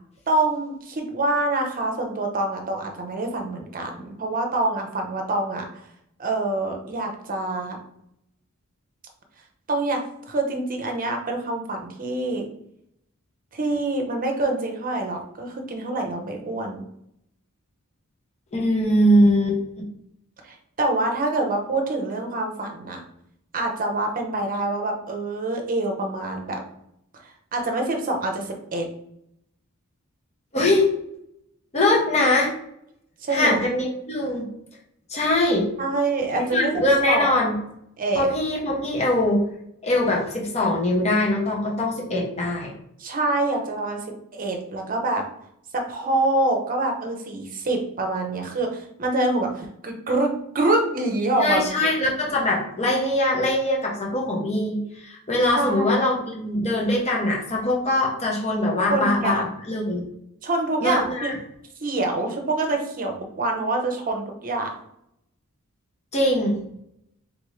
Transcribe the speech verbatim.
ตองคิดว่านะคะส่วนตัวตองอะตองอาจจะไม่ได้ฝันเหมือนกันเพราะว่าตองอะฝันว่าตองอะเอออยากจะตองอยากคือจริงๆอันเนี้ยเป็นความฝันที่ที่มันไม่เกินจริงเท่าไหร่หรอกก็คือกินเท่าไหร่เราไม่อ้วนอืมแต่ว่าถ้าเกิดว่าพูดถึงเรื่องความฝันน่ะอาจจะว่าเป็นไปได้ว่าแบบเออเอวประมาณแบบอาจจะไม่สิบสองอาจจะสิบเอ็ดอุ้ยเลิศนะใช่ไหมห่างกันนิดนึงใช่ใช่อาจจะไม่สิบเลิศสองแน่นอนเออ เพราะพี่เพราะพี่เอวเอวแบบสิบสองนิ้วได้น้องตองก็ต้องสิบเอ็ดได้ใช่อยากจะประมาณสิบเอ็ดแล้วก็แบบสะโพกก็แบบเออสี่สิบประมาณเนี้ยคือมันจะเป็นแบบกรึกกรึกกรึกอย่างนี้ออกใช่มาใช่แล้วก็จะแบบไล่เลี่ยไล่เลี่ยกับสะโพกของพี่เวลาใช่สมมุติว่าเราเดินเดินด้วยกันอะสะโพกก็จะชนแบบว่าชนบะบะกันเลยชนทุกอย่างคือเลิศมากเขียวสะโพกก็จะเขียวทุกวันเพราะว่าจะชนทุกอย่างจริง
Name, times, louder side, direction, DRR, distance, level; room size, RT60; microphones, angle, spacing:
voice 1, 0.3-5.6 6.2-7.8 9.7-12.5 13.5-16.8 20.4-23.0 23.5-26.6 27.5-28.9 33.2-33.7 35.8-36.7 37.0-37.3 38.0-38.3 43.0-45.2 45.7-51.7 55.5-56.1 58.9-59.4 60.4-61.3 61.8-64.7, right 2 dB, 40° right, 3 dB, 0.8 m, -26 dB
voice 2, 18.5-19.6 30.5-30.9 31.7-32.5 33.3-34.5 35.1-35.7 36.5-37.6 38.1-39.5 39.8-42.7 51.4-60.1 60.8-61.3 66.1-66.6, left 1 dB, 30° left, -3 dB, 1.2 m, -22 dB
3.8 x 3.5 x 3.1 m, 0.74 s
head